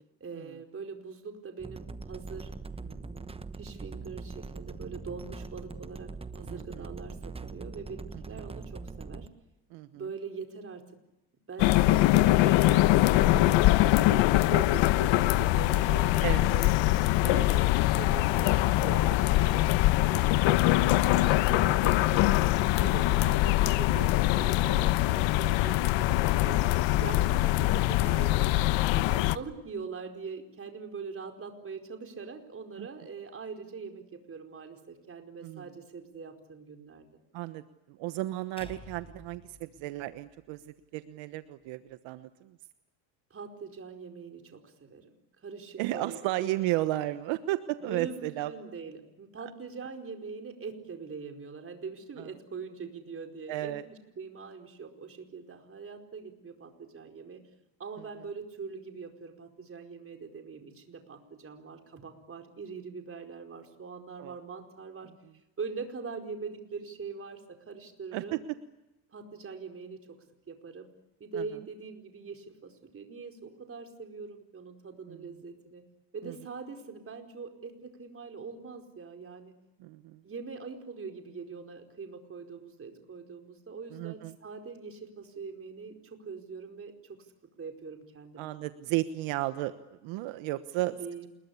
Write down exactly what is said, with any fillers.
Ee, böyle buzluk da benim hazır fish finger şeklinde böyle donmuş balık olarak hazır gıdalar satılıyor ve benimkiler onu çok sever. Hı hı. Böyle yeter artık. Ben balık yiyorlar diye kendimi böyle rahatlatmaya çalışarak onlara e, ayrıca yemek yapıyorum maalesef kendime Hımm. sadece sebze yaptığım günlerde. Anladım. O zamanlarda kendine hangi sebzeler en çok özlediklerin neler oluyor? Biraz anlatır mısın? Patlıcan yemeğini çok severim. Karışık Asla balık. yemiyorlar mı mesela? Mümkün değil. Patlıcan yemeğini etle bile yemiyorlar. Hani demiştim ya et A! koyunca gidiyor diye. Evet. Etmiş, kıymaymış yok o şekilde hayatta gitmiyor patlıcan yemeği. Hı Ama ben hı. böyle türlü gibi yapıyorum. Patlıcan yemeği de demeyeyim. İçinde patlıcan var, kabak var, iri iri biberler var, soğanlar var, Oh. mantar Hı var. hı. Böyle ne kadar yemedikleri şey varsa karıştırırım. Patlıcan yemeğini çok sık yaparım. Bir Hı de hı. dediğim gibi yeşil fasulye. Niyeyse o kadar seviyorum ki onun Hı tadını, hı. lezzetini ve Hı de hı. sadesini. Bence o etle kıymayla olmaz ya. Yani Hı hı. yemeğe ayıp oluyor gibi geliyor ona kıyma koyduğumuzda, et koyduğumuzda. O Hı yüzden hı. sade yeşil fasulye yemeğini çok özlüyorum ve çok sıklıkla yapıyorum kendime. Anladım. Zeytinyağlı mı yoksa sıcak Tabii.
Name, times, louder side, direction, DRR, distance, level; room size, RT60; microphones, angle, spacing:
voice 1, 0.2-9.3 9.9-10.8 11.5-16.8 17.2-22.5 22.8-26.7 27.0-28.7 29.1-37.1 43.3-45.1 45.4-46.6 47.8-57.4 57.8-65.1 65.6-68.4 69.1-70.2 70.5-70.9 71.2-75.8 76.1-79.5 80.2-87.3 87.6-88.6 90.8-91.3, right 5 dB, 30° right, 4 dB, 4.8 m, -42 dB
sound 1, 1.6-9.3, right 4 dB, 10° right, 1.0 m, -42 dB
voice 2, 6.5-6.9 9.7-10.0 16.2-16.5 17.3-17.5 21.2-21.3 28.9-29.2 32.8-32.9 35.4-35.7 37.3-37.6 38.0-40.6 40.9-42.5 45.8-48.5 52.2-52.3 53.5-53.8 64.2-64.3 68.1-68.4 71.4-71.5 75.1-75.2 76.2-76.3 79.8-80.2 83.9-84.3 88.4-89.7 90.0-90.9, right 16 dB, 75° right, 11 dB, 1.3 m, -33 dB
sound 2, 11.6-29.4, left 17 dB, 70° left, 1.1 m, -23 dB
sound 3, 38.6-40.8, left 2 dB, 10° left, 4.2 m, -51 dB
27.5 x 22.0 x 8.4 m, 0.94 s
cardioid pair, 115°, 47 cm